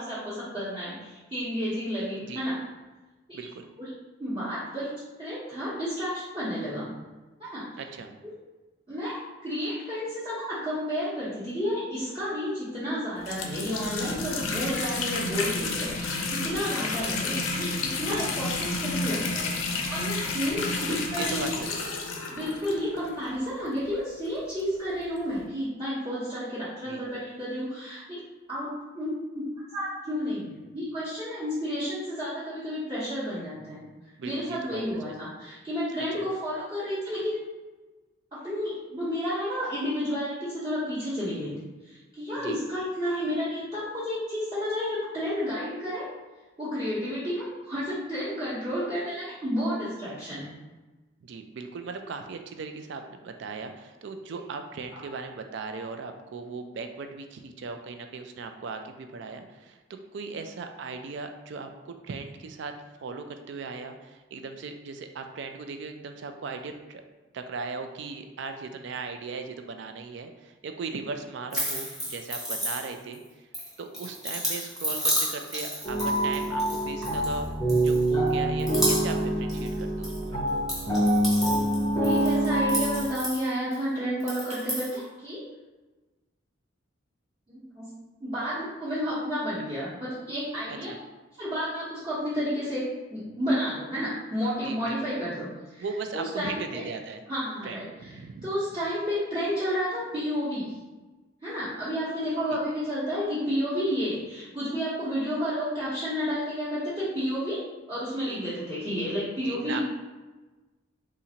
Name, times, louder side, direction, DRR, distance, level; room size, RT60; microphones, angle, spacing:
voice 1, 0.0-2.6 3.8-3.9 4.2-4.9 5.2-7.0 7.4-8.0 8.2-8.3 8.9-21.6 22.3-28.2 28.5-33.8 34.2-37.4 38.3-41.5 41.9-46.1 46.6-50.6 54.3-54.4 54.9-55.0 82.0-85.4 87.5-87.9 88.2-91.0 91.4-96.9 97.3-100.7 101.4-107.6 107.9-109.8, equal, 25° right, -13 dB, 1.0 m, -31 dB
voice 2, 3.3-3.7 7.8-8.1 16.7-16.9 20.7-21.5 21.8-21.9 26.9-27.0 34.2-34.8 35.1-35.2 36.2-36.3 42.4-42.6 51.2-62.7 63.0-67.0 67.3-73.2 73.8-77.5 77.8-80.6 90.9-91.0 94.6-95.1 95.8-97.2 97.6-98.5 102.5-102.6 109.4-109.8, right 4 dB, 55° right, 6 dB, 0.3 m, -38 dB
sound 1, 13.2-23.3 23.9-24.0 24.3-24.4 25.4-25.5, left 3 dB, 75° left, 0.5 m, -31 dB
sound 2, 71.5-73.1 73.5-77.4 77.7-78.3 78.6-79.2 79.5-80.2 80.5-83.8 84.2-84.9, equal, ahead, 1.0 m, -32 dB
Emotional Piano Background Music, 75.8-83.0, right 1 dB, 15° left, 0.6 m, -25 dB
4.2 x 2.4 x 2.8 m, 1.2 s
head